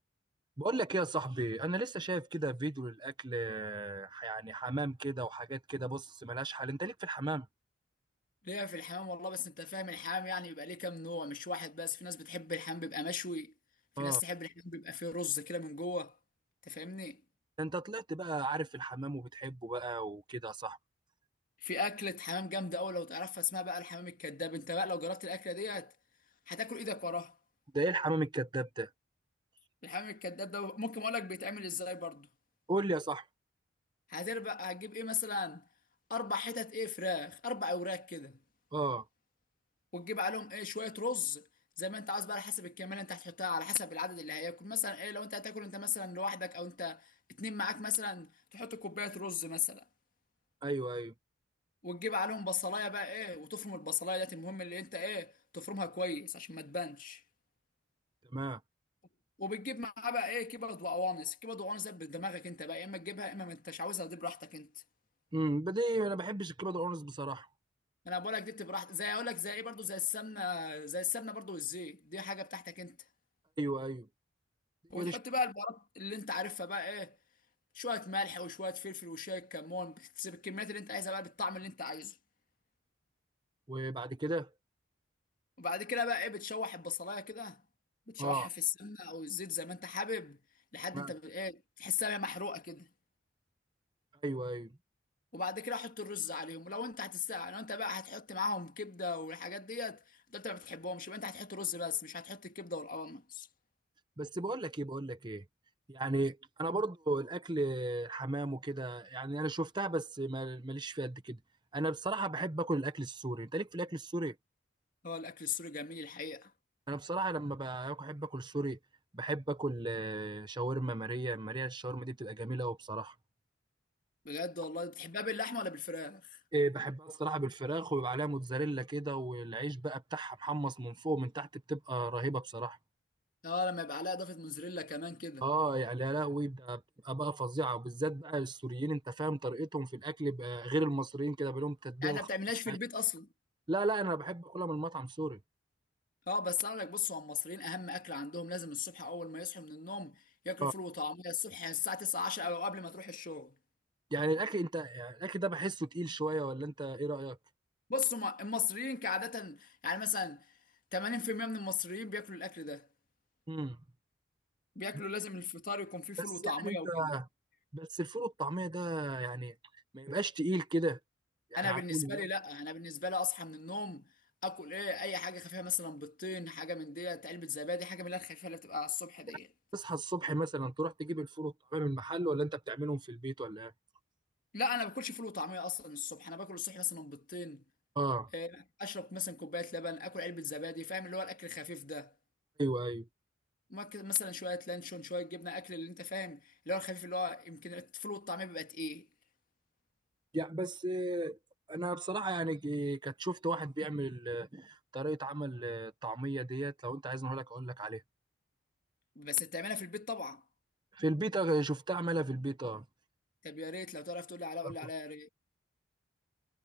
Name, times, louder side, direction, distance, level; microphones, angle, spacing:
voice 1, 0.6-7.5 14.0-14.2 17.6-20.8 27.7-28.9 32.7-33.2 38.7-39.0 50.6-51.1 58.3-58.6 65.3-67.5 73.6-74.1 75.0-75.2 83.7-84.5 88.2-88.5 90.9-91.1 94.2-94.7 104.2-105.4 105.9-111.4 111.7-114.3 116.9-118.8 119.1-123.1 126.5-132.8 135.4-142.3 142.7-142.8 143.7-145.4 150.6-150.7 154.1-157.4 163.5-163.8 166.4-167.2 167.7-169.5 169.9-171.0 171.5-172.2 179.7-183.7 188.0-188.3 192.6-193.1 200.3-201.4 201.7-208.0 210.9-212.8 214.6-214.7, right 2 dB, 25° right, 0.8 m, -35 dB
voice 2, 8.4-13.5 14.0-16.2 16.7-17.2 21.6-25.9 26.5-27.4 29.8-32.3 34.1-35.6 36.1-38.4 39.9-41.5 41.8-49.8 51.8-57.2 59.4-64.7 68.1-73.0 74.9-77.2 77.7-82.1 85.6-87.6 88.1-90.4 90.7-92.9 95.3-100.0 100.3-103.5 115.0-116.5 124.3-126.4 133.4-135.4 142.0-143.3 146.3-153.6 157.9-160.5 160.9-162.9 164.8-167.2 171.6-174.1 174.4-179.5 184.5-187.6 188.3-192.1 193.7-199.1 209.2-210.4 213.4-215.3, left 4 dB, 45° left, 2.1 m, -37 dB
head